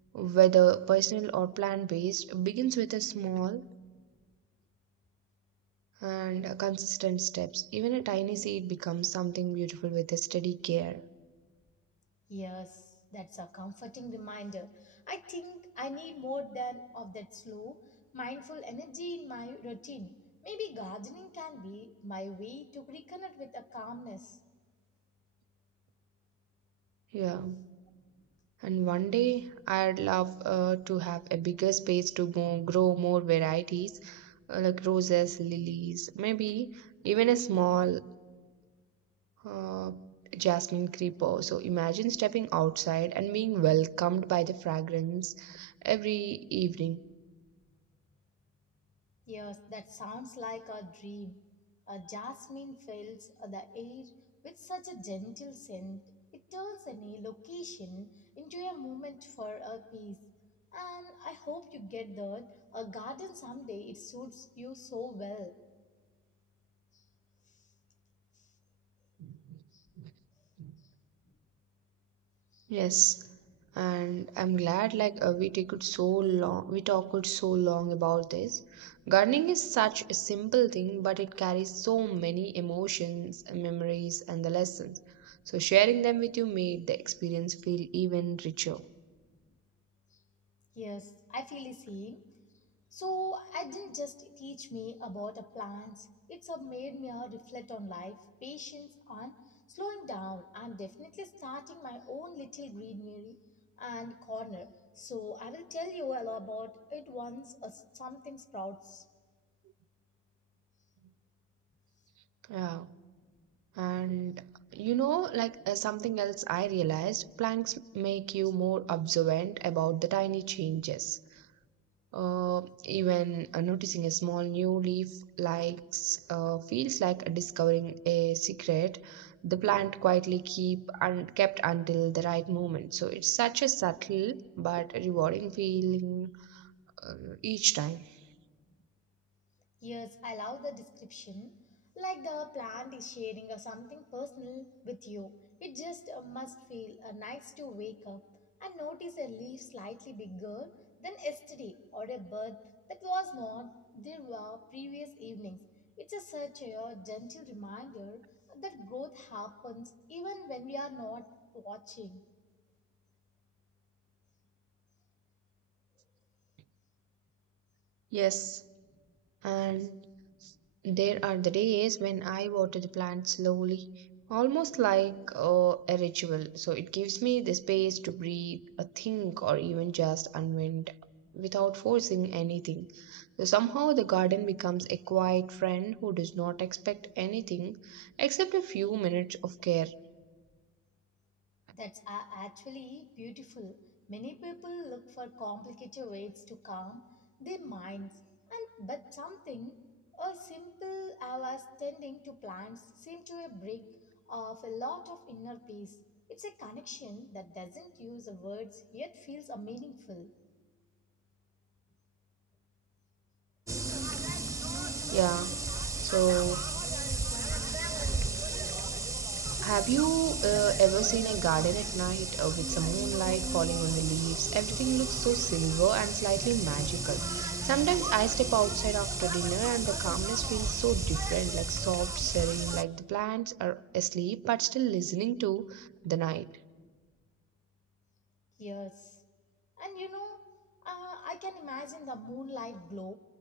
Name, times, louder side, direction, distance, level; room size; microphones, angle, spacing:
voice 1, 0.1-3.7 6.0-11.0 27.1-27.7 28.6-38.0 39.4-40.0 40.3-47.0 69.2-69.6 70.0-70.1 70.6-70.7 72.7-73.2 73.7-85.0 85.2-88.8 112.5-112.9 113.8-114.4 114.7-121.2 122.1-136.6 137.0-138.0 168.1-168.6 169.4-170.1 170.4-170.5 170.8-173.9 174.3-180.9 181.3-189.9 215.1-215.6 216.0-216.7 219.6-236.5, right 13 dB, 75° right, 0.6 m, -30 dB
voice 2, 12.3-20.1 20.4-24.4 49.3-51.4 51.9-54.1 54.4-56.0 56.5-60.2 60.7-62.4 62.7-65.6 66.9-67.0 67.5-67.7 68.3-68.4 69.7-69.9 72.5-72.7 90.1-90.2 90.7-92.2 92.9-103.4 103.8-104.7 104.9-109.1 139.8-141.5 142.0-145.3 145.6-148.2 148.6-150.7 151.0-152.6 152.9-155.6 156.0-158.2 158.5-161.3 161.5-162.2 191.7-193.7 194.1-197.0 197.4-198.1 198.5-199.7 200.1-203.9 204.3-206.0 206.3-210.3 236.8-236.9 238.6-239.2 239.8-240.4 240.8-243.1, left 2 dB, 25° left, 1.0 m, -42 dB
sound 1, 213.7-232.8, right 3 dB, 10° right, 0.6 m, -34 dB
28.5 x 26.5 x 4.9 m
cardioid pair, 90°, 30 cm